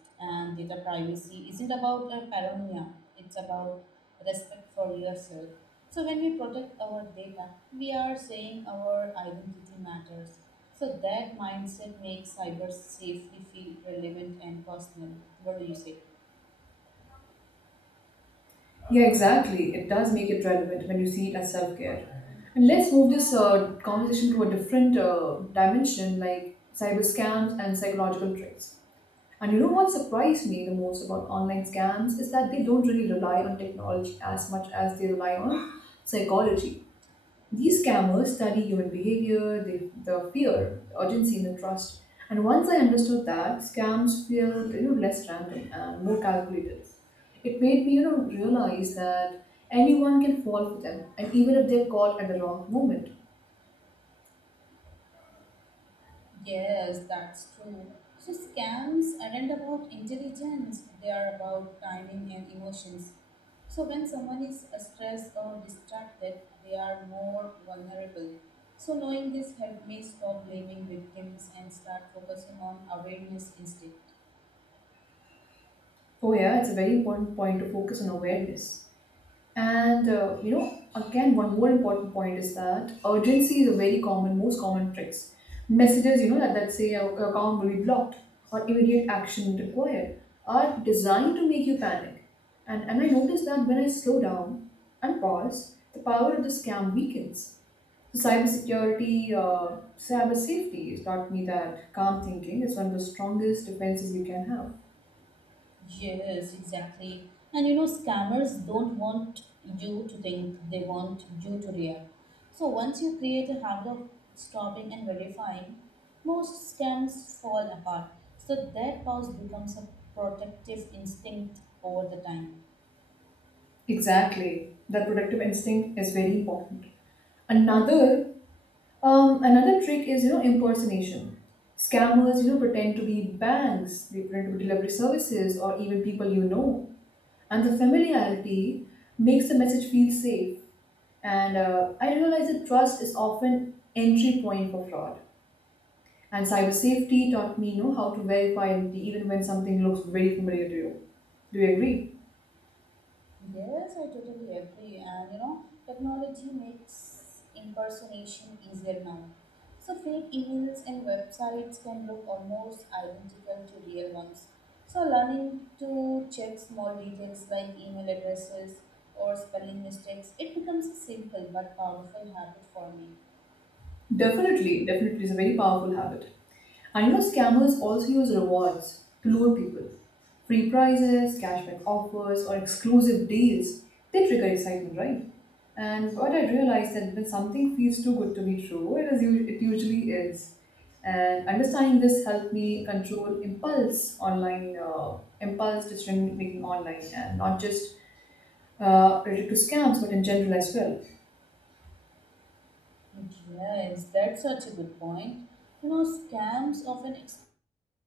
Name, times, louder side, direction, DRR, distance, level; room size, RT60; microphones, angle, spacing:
voice 1, 0.2-2.9 3.4-3.7 4.2-4.4 4.8-5.5 6.0-7.5 7.7-10.2 10.8-12.7 13.0-15.9 56.4-57.3 57.6-57.9 58.3-60.7 61.0-63.0 63.8-64.5 65.0-65.6 65.9-66.3 66.6-68.3 68.9-72.0 72.3-73.7 105.9-107.2 107.5-109.2 109.6-112.0 112.6-114.0 114.5-115.7 116.2-116.5 116.8-117.1 117.4-118.0 118.5-119.7 120.2-120.3 120.7-121.4 121.8-122.5 153.4-155.6 155.9-156.7 157.6-159.2 159.9-164.3 164.9-168.7 169.2-170.2 170.5-172.5 172.7-173.1 203.1-205.4 205.8-207.4, right 2 dB, 45° right, 5 dB, 4.0 m, -34 dB
voice 2, 18.8-26.4 26.8-28.5 29.4-36.7 37.5-41.9 42.3-46.8 47.4-49.3 49.7-53.0 76.2-78.8 79.6-85.2 85.7-88.1 88.5-90.1 90.4-92.1 92.7-94.6 95.0-95.6 95.9-97.5 98.1-104.7 123.9-126.8 127.5-128.3 129.0-131.3 131.8-136.9 137.5-138.8 139.2-140.5 141.2-143.7 143.9-145.1 146.3-151.0 151.5-152.0 174.1-176.2 176.9-178.9 179.2-179.9 180.5-183.7 184.1-185.2 185.8-190.3 191.0-197.9 198.8-201.0, equal, 10° left, -1 dB, 7.1 m, -25 dB
22.5 x 10.0 x 2.6 m, 0.39 s
wide cardioid pair, 165°, 13 cm